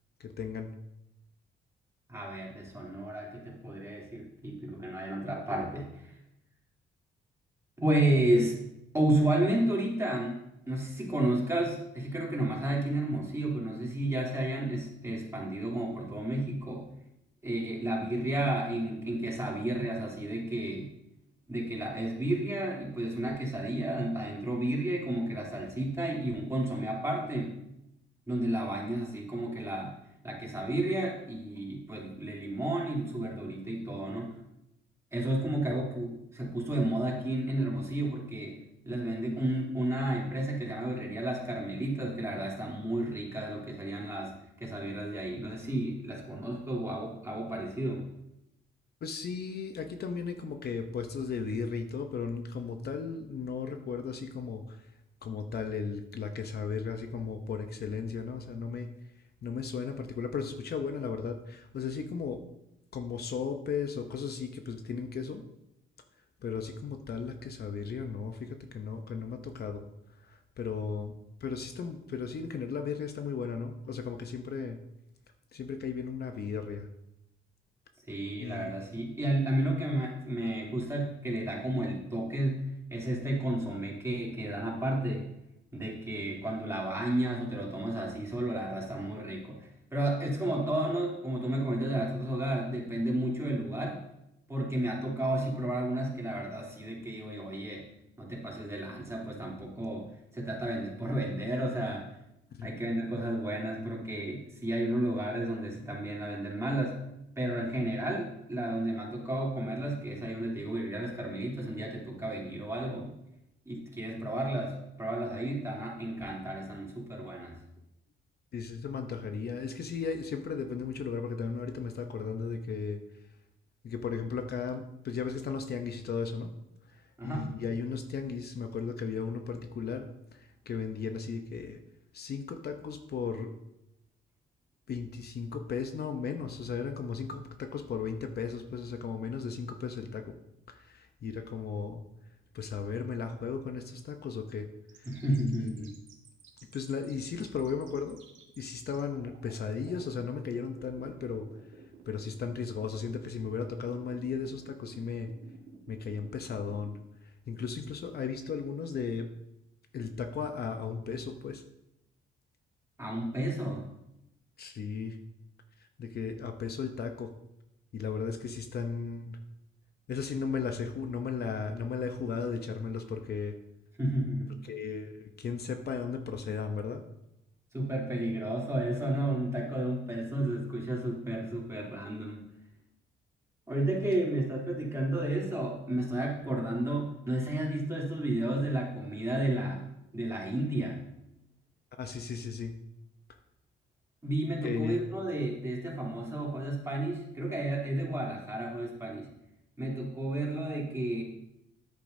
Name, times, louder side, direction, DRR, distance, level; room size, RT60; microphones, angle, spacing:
voice 1, 0.2-0.7 35.7-35.9 49.0-54.9 55.2-58.9 59.4-62.4 62.9-65.4 66.4-69.8 70.2-71.1 71.4-74.8 75.5-76.9 78.4-78.7 98.2-98.5 102.6-102.7 118.5-123.0 123.8-126.5 126.9-131.8 132.1-133.5 134.9-140.3 140.7-142.0 142.5-144.7 145.0-145.9 146.7-148.2 148.6-151.5 152.1-155.3 155.9-159.3 159.9-161.6 164.6-165.2 166.0-167.3 167.9-169.4 170.1-173.6 174.7-177.0 192.0-192.7 194.6-195.0, left 6 dB, 55° left, 7 dB, 0.8 m, -36 dB
voice 2, 2.1-6.1 7.8-8.6 8.9-10.4 10.7-16.9 17.4-20.9 21.5-27.5 28.3-29.9 30.2-34.4 35.1-38.6 38.8-44.3 44.6-48.0 78.1-82.6 82.9-85.2 85.7-94.0 94.5-97.8 98.2-100.1 100.3-102.0 102.6-107.0 107.4-113.1 113.6-117.5 127.2-127.5 145.0-145.9 163.0-163.8 174.0-174.6 177.7-182.4 183.7-189.9 190.1-191.0 194.2-199.3 199.8-201.2, right 1 dB, 15° right, -3 dB, 3.0 m, -32 dB
sound 1, 144.9-156.9, right 5 dB, 75° right, 1.7 m, -53 dB
10.5 x 8.2 x 2.7 m, 0.85 s
cardioid pair, 90°, 20 cm